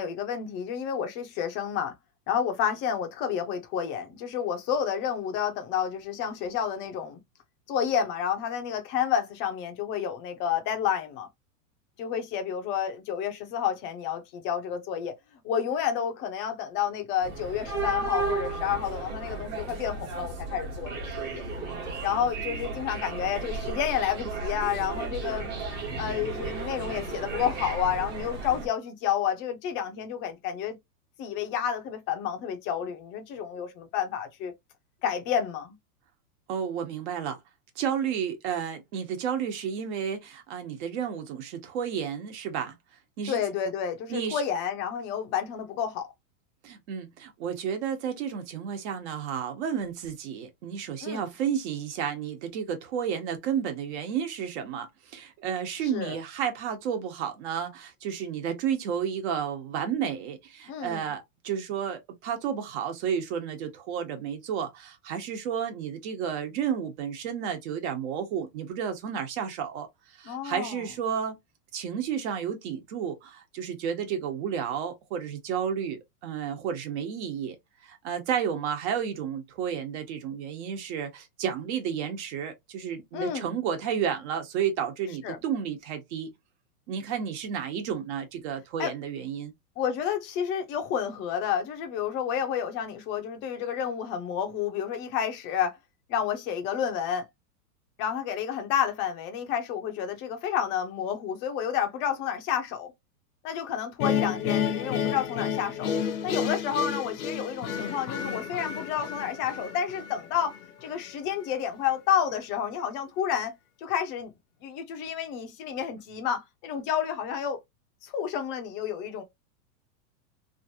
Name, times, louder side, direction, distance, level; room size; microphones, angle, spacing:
voice 1, 0.0-1.9 2.3-7.2 7.7-11.3 12.0-15.1 15.4-21.4 22.0-25.5 26.0-30.8 31.2-34.5 35.0-35.8 43.3-46.1 51.0-51.3 55.8-56.2 60.7-61.0 70.3-70.8 83.1-83.5 85.2-85.4 88.8-88.9 89.8-95.8 96.1-97.2 98.0-102.9 103.4-105.9 106.2-113.5 113.8-114.3 114.6-117.6 118.0-119.2, left 8 dB, 25° left, 0.6 m, -30 dB
sound 1, 17.2-28.7, right 3 dB, 20° right, 1.0 m, -34 dB
voice 2, 36.5-37.4 37.8-42.7 43.2-43.4 44.1-44.4 46.6-69.9 70.2-71.4 71.7-77.6 77.8-86.3 86.9-89.5, right 8 dB, 45° right, 1.2 m, -32 dB
sound 2, 104.0-111.1, left 8 dB, 70° left, 0.9 m, -31 dB
3.1 x 2.5 x 2.7 m
supercardioid pair, 155°, 45 cm